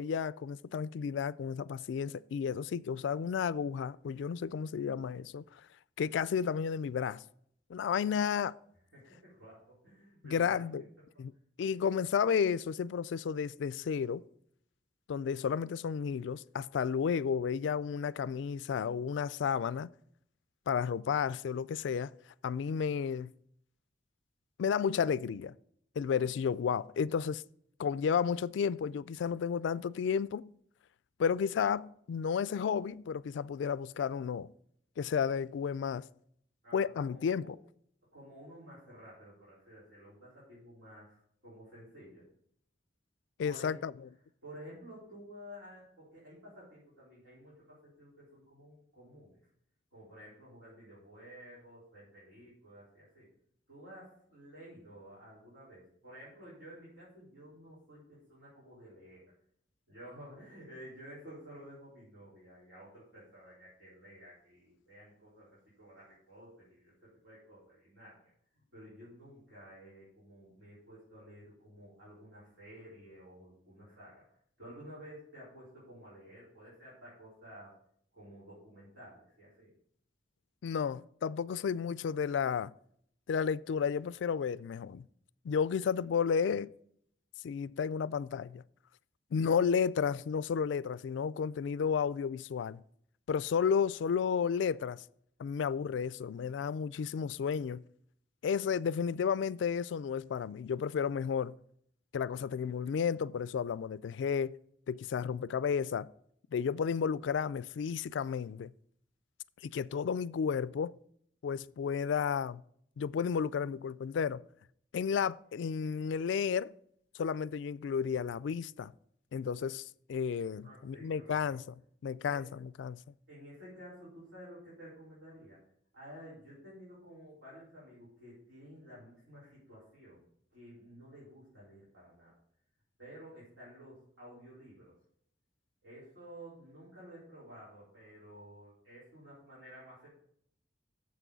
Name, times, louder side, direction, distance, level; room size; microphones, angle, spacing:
voice 1, 0.0-5.4 6.0-7.2 7.7-8.6 10.2-10.8 11.2-11.3 11.6-14.2 15.1-19.9 20.7-22.1 22.4-23.3 24.6-25.5 26.0-27.4 27.8-30.5 31.2-34.5 35.0-36.1 36.7-37.6 43.4-43.9 80.6-82.7 83.3-85.1 85.4-86.7 87.4-88.6 89.3-92.8 93.3-95.0 95.4-97.8 98.4-101.6 102.1-104.6 104.9-106.1 106.5-108.7 109.6-110.9 111.4-112.6 113.0-114.4 114.9-116.7 117.2-118.9 119.3-121.6 122.0-123.0, left 6 dB, 70° left, 0.3 m, -32 dB
voice 2, 8.9-10.9 36.6-37.5 38.1-42.3 43.4-43.8 44.4-49.4 49.9-53.3 53.7-59.2 59.9-68.2 68.5-77.7 78.1-79.7 120.6-121.6 122.2-122.4 123.3-125.6 125.9-130.2 130.5-132.3 133.0-134.9 135.8-140.1, equal, 70° right, 4.6 m, -52 dB
7.5 x 6.2 x 6.7 m
head